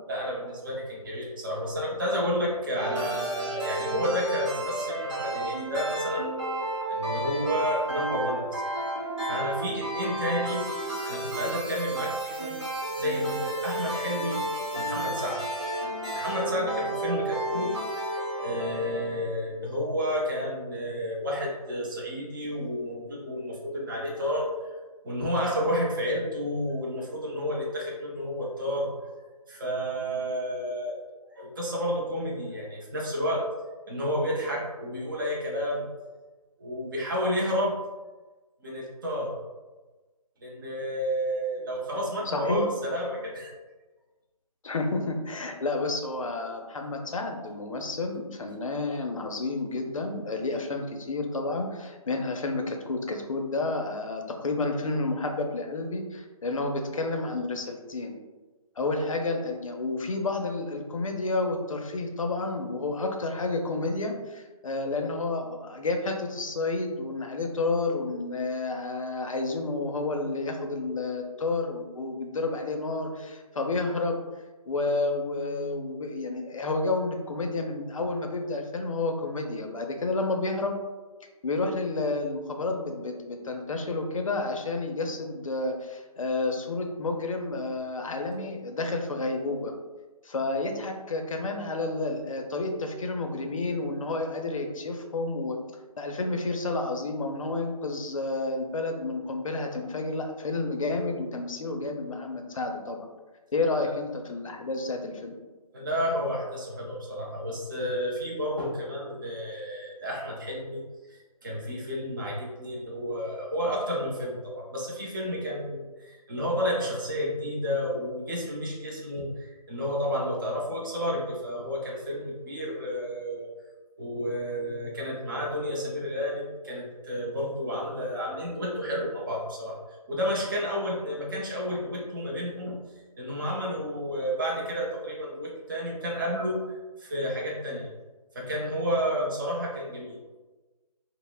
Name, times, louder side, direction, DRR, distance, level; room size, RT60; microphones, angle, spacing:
voice 1, 0.1-6.3 6.9-8.7 9.2-10.7 11.0-12.6 13.0-14.5 14.7-15.4 16.1-17.7 18.4-24.5 25.0-28.9 29.5-31.0 31.4-33.5 33.9-35.9 36.6-37.8 38.6-39.4 40.4-43.5 103.8-103.9 105.7-110.8 111.1-123.5 124.0-129.8 130.1-132.8 133.2-137.9 138.3-140.2, equal, 35° right, -4 dB, 0.6 m, -31 dB
sound 1, 2.8-19.4, right 1 dB, 50° right, 1.3 m, -32 dB
voice 2, 42.3-42.7 44.6-58.2 58.8-74.1 74.7-80.7 81.4-89.7 90.2-95.6 96.0-103.0 103.5-105.3, left 3 dB, 60° left, 3 dB, 0.5 m, -30 dB
5.4 x 2.0 x 2.2 m, 1.2 s
figure-of-eight pair, 170°, 19 cm